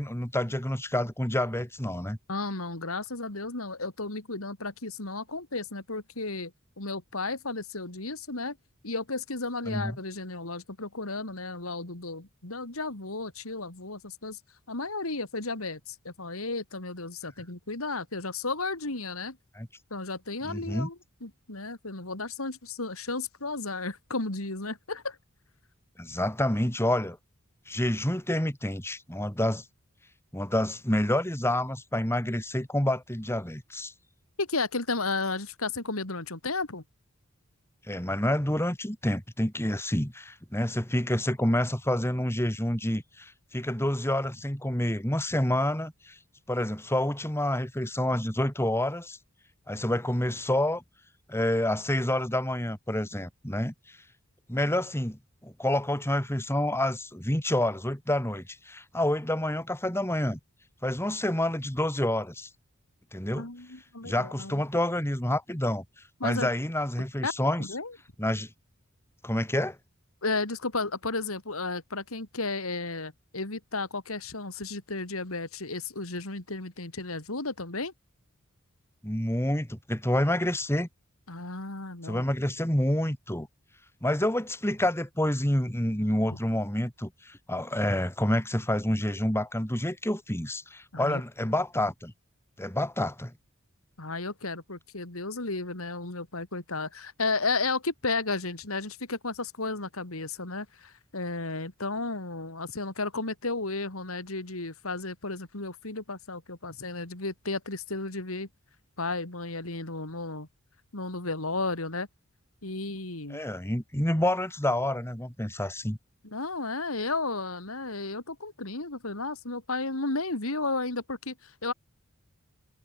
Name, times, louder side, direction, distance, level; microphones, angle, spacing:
voice 1, 0.0-2.2 9.7-10.0 19.6-19.7 20.4-20.9 26.0-27.2 27.7-29.6 30.3-33.9 37.9-46.2 46.5-49.2 49.7-50.8 51.3-54.0 54.5-60.4 60.8-62.5 63.1-63.5 64.1-65.8 66.2-67.7 68.2-68.5 69.2-69.8 79.0-80.9 82.0-83.5 84.0-92.1 92.6-93.3 113.3-116.0, left 1 dB, 10° left, 4.2 m, -28 dB
voice 2, 2.3-8.6 8.8-14.4 14.7-19.4 19.9-25.2 34.4-36.8 63.4-64.6 66.2-66.5 67.2-67.3 67.6-68.0 70.2-77.9 81.3-82.2 90.9-91.2 94.0-108.5 109.0-110.5 110.9-112.1 112.6-113.4 116.2-121.7, left 3 dB, 90° left, 3.5 m, -33 dB
head